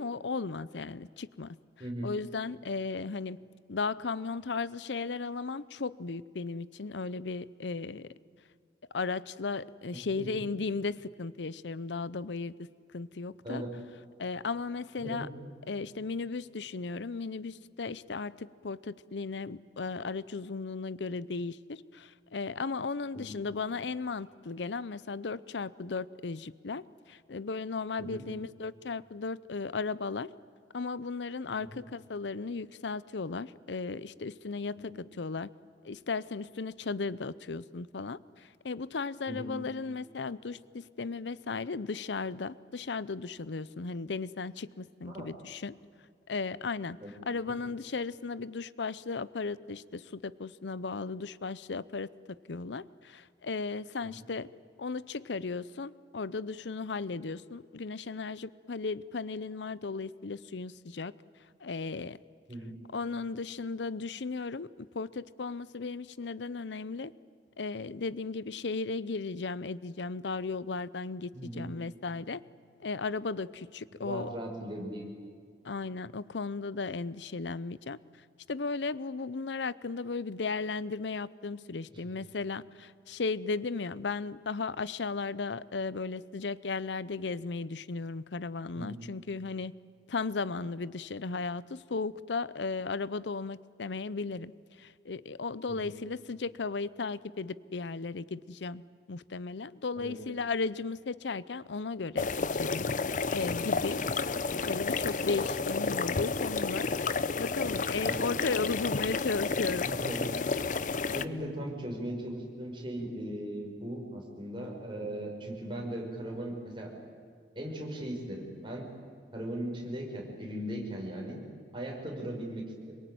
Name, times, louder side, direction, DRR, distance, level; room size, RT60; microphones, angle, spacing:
voice 1, 0.0-1.6 2.0-3.4 3.7-8.1 8.9-12.7 12.9-13.6 14.2-15.3 15.7-30.3 30.7-35.5 35.8-45.8 46.3-47.0 47.3-54.5 54.8-61.1 61.6-62.2 62.9-67.1 67.6-72.4 72.8-74.3 75.6-78.0 78.5-89.7 90.1-98.8 99.1-104.0 104.7-106.9 107.4-109.9, left 4 dB, 80° left, 18 dB, 0.7 m, -36 dB
voice 2, 15.0-15.3 23.1-23.4 28.0-28.2 31.6-31.7 34.8-34.9 39.3-39.5 45.1-45.3 47.0-47.1 47.5-47.6 54.0-54.1 62.5-62.7 71.3-71.7 74.0-75.0 88.7-89.0 95.7-95.9 100.0-100.1 108.0-108.2 109.8-110.3 111.1-116.9 117.6-118.9 119.3-121.4 121.7-122.9, right 1 dB, 30° right, 0 dB, 5.8 m, -38 dB
sound 1, 102.2-111.2, left 4 dB, 45° left, 0.8 m, -31 dB
26.0 x 23.0 x 9.3 m, 2.2 s
head